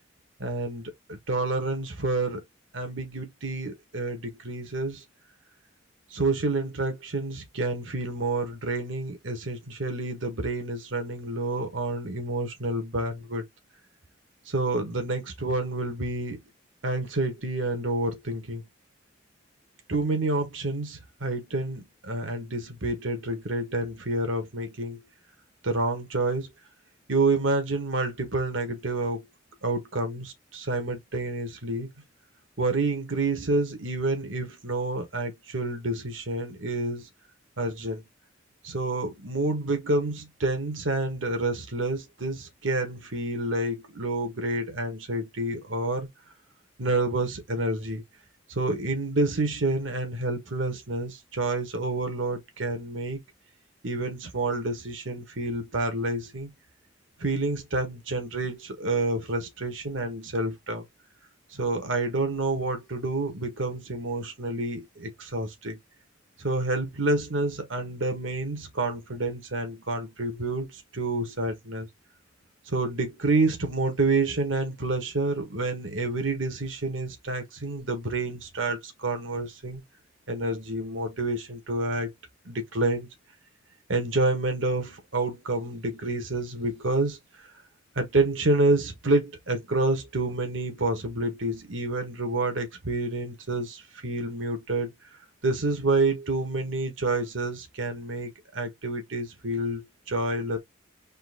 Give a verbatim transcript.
and tolerance for ambiguity uh, decreases. Social interactions can feel more draining. Essentially, the brain is running low on emotional bandwidth. So, the next one will be anxiety and overthinking. Too many options heighten uh, anticipated regret and fear of making the wrong choice. You imagine multiple negative out- outcomes simultaneously. Worry increases even if no actual decision is urgent. So, mood becomes tense and restless. This can feel like low grade anxiety or nervous energy. So, indecision and helplessness, choice overload can make even small decision feel paralyzing. Feeling stuck generates uh, frustration and self doubt. So, I don't know what to do becomes emotionally exhausting. So, helplessness undermines confidence and contributes to sadness. So, decreased motivation and pleasure when every decision is taxing, the brain starts conversing energy, motivation to act declines, enjoyment of outcome decreases because attention is split across too many possibilities. Even reward experiences feel muted. This is why too many choices can make activities feel joyless.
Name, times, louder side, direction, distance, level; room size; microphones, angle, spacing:
voice 1, 0.4-2.4 2.7-5.0 6.1-13.5 14.5-16.4 16.8-18.6 19.9-25.0 25.6-26.5 27.1-29.2 29.6-31.9 32.6-37.1 37.6-38.0 38.6-46.1 46.8-48.0 48.5-53.2 53.8-56.5 57.2-60.8 61.5-65.8 66.4-71.9 72.7-79.8 80.3-82.1 82.4-83.1 83.9-87.2 87.9-94.9 95.4-100.6, right 2 dB, 85° right, 1.6 m, -28 dB
4.3 x 2.7 x 4.0 m
head